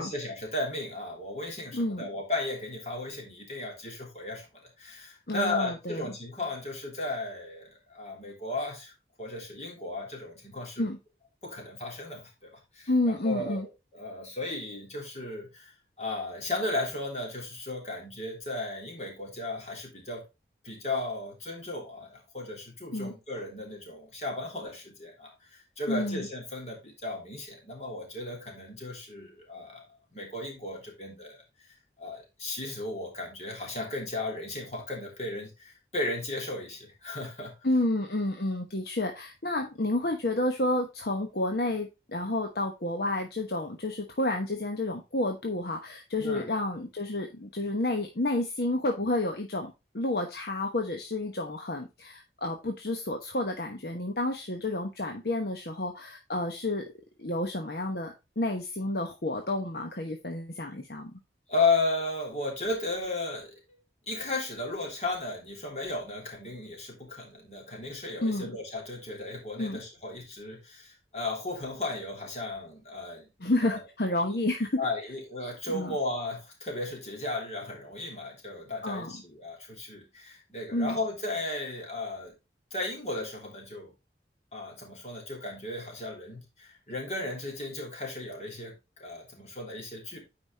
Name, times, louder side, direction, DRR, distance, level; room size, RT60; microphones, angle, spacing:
voice 1, 0.0-8.9 9.2-10.9 11.4-15.7 16.0-20.2 20.6-31.7 32.0-37.5 46.2-46.5 61.5-63.6 64.1-73.3 73.6-73.8 74.8-82.3 82.7-83.9 84.5-88.7 89.0-90.2, left 2 dB, 40° left, 0 dB, 3.3 m, -35 dB
voice 2, 1.7-2.1 5.3-6.1 10.8-11.0 12.9-13.7 22.9-23.1 25.9-26.3 37.6-56.9 57.2-61.2 68.2-68.5 69.6-69.8 73.4-74.8 75.7-76.0 78.8-79.1 80.7-81.0, left 1 dB, 65° left, 3 dB, 1.1 m, -30 dB
9.5 x 5.0 x 3.3 m, 0.25 s
head